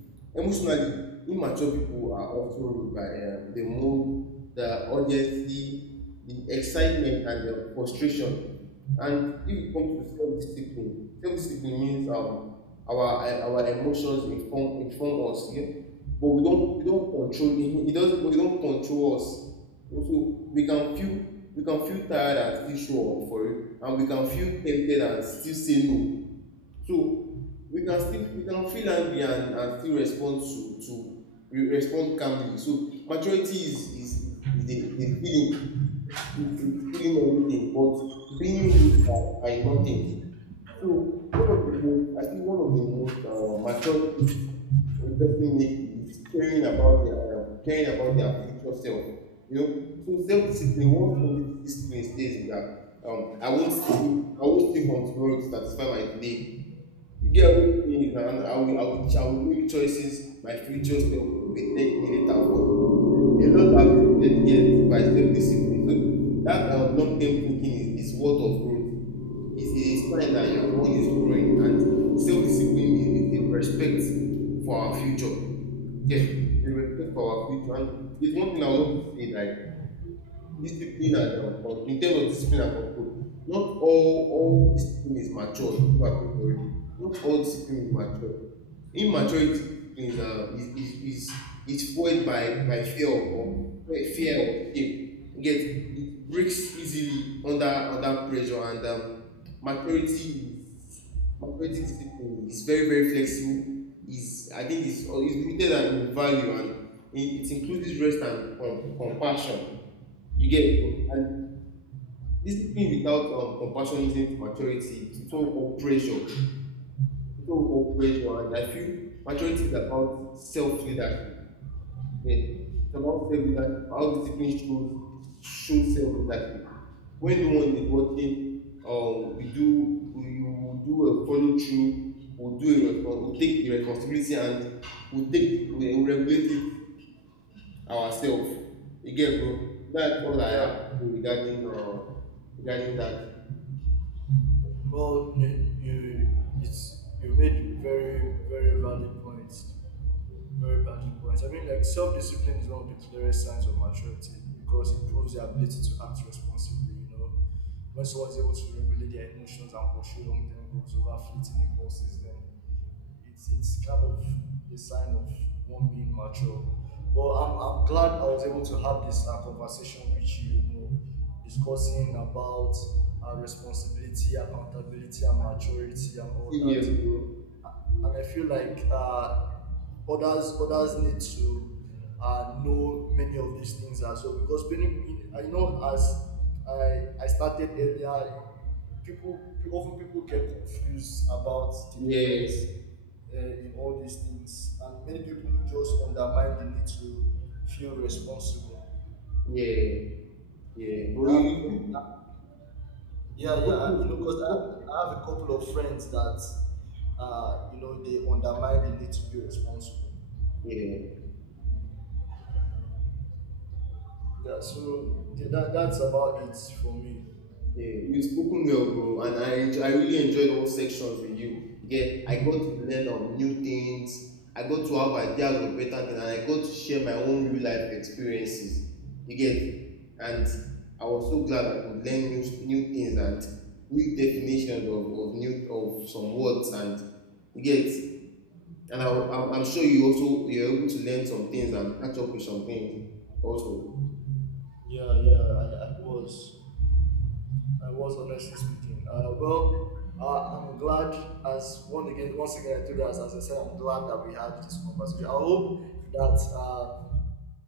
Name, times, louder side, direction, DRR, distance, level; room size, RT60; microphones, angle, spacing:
voice 1, 0.3-1.0 1.3-4.1 4.6-5.8 6.2-8.4 9.0-10.9 11.2-12.4 12.9-15.7 16.1-19.4 19.9-21.2 21.5-26.0 26.9-27.1 27.7-31.1 31.5-32.8 33.1-35.5 36.4-37.9 38.3-40.0 40.8-44.2 45.0-46.1 46.3-48.3 48.6-49.0 49.5-49.8 50.1-51.3 51.6-52.6 53.0-54.1 54.4-56.4 57.2-62.6 63.4-66.1 66.4-68.8 69.5-71.8 72.2-74.0 74.7-75.4 76.1-76.2 76.6-77.9 78.2-79.5 80.6-83.1 83.5-84.6 85.0-86.1 86.4-86.5 87.0-88.3 88.9-93.5 93.9-94.9 95.3-95.7 95.9-99.1 99.6-100.6 101.4-103.6 104.0-106.7 107.1-109.6 110.4-111.3 112.4-116.4 117.5-118.9 119.2-120.1 120.4-121.2 122.2-122.4 122.9-124.9 125.4-126.8 127.2-128.4 128.8-131.9 132.4-136.7 137.9-138.5 139.0-139.6 139.9-140.7 141.0-142.0 142.6-143.2 148.8-148.9 176.5-177.2 192.0-192.5 199.5-200.0 200.7-201.9 203.4-204.6 210.6-211.0 217.7-221.6 221.8-224.2 224.5-228.8 229.3-229.6 230.2-230.6 231.0-233.4 233.9-237.0 237.5-238.0 238.9-242.9 243.4-243.8 245.2-245.5, equal, ahead, -4 dB, 1.1 m, -27 dB
voice 2, 1.6-2.0 2.8-2.9 3.7-3.8 7.9-8.4 8.8-9.0 10.7-10.9 11.6-12.1 12.7-12.8 15.5-15.6 16.0-16.2 19.8-20.0 24.3-24.4 27.4-27.5 27.9-28.0 34.1-35.2 35.7-36.6 36.9-37.0 38.6-39.1 39.7-40.1 40.7-41.0 41.3-41.5 42.7-43.2 43.8-43.9 44.2-44.3 44.7-45.4 46.4-46.9 48.1-48.3 49.0-49.2 49.8-49.9 50.6-51.3 51.8-51.9 53.3-54.1 54.8-54.9 56.3-57.4 58.4-58.5 59.0-59.2 60.8-60.9 61.5-61.8 62.5-62.7 63.2-63.4 66.0-66.3 68.5-68.6 69.5-69.8 70.3-70.4 72.2-72.3 72.7-73.1 74.4-74.6 75.5-75.6 76.0-76.6 77.6-77.8 78.8-79.0 79.6-81.3 82.4-82.6 83.1-83.2 84.4-84.7 85.6-86.7 87.8-88.2 88.8-89.2 90.1-91.4 92.1-92.2 92.6-92.8 93.3-93.6 94.1-94.3 95.3-95.8 96.2-96.4 97.3-97.4 99.4-99.6 100.7-101.8 102.1-102.2 104.3-104.6 107.6-107.8 108.8-109.4 110.0-110.5 111.7-113.1 113.6-113.7 114.0-114.1 115.1-115.5 116.3-116.5 116.9-117.4 120.9-121.0 121.6-122.9 125.2-125.7 127.0-127.4 130.5-130.7 132.4-132.5 137.2-137.3 137.5-138.2 138.8-139.2 140.5-141.0 141.9-142.7 142.9-143.0 143.5-176.8 177.6-192.6 193.3-199.4 200.4-200.6 200.9-201.5 201.9-203.0 203.3-218.1 221.5-221.9 222.3-222.5 224.5-224.6 227.4-227.5 228.7-229.3 230.1-230.3 230.6-231.0 232.4-232.5 233.8-233.9 237.3-237.4 238.5-239.2 242.6-243.4 243.9-257.2, right 4 dB, 40° right, 6 dB, 0.5 m, -29 dB
sound 1, 60.6-78.1, left 1 dB, 55° left, 0.7 m, -23 dB
7.1 x 2.6 x 2.8 m, 1.0 s
figure-of-eight pair, 90°, 0 cm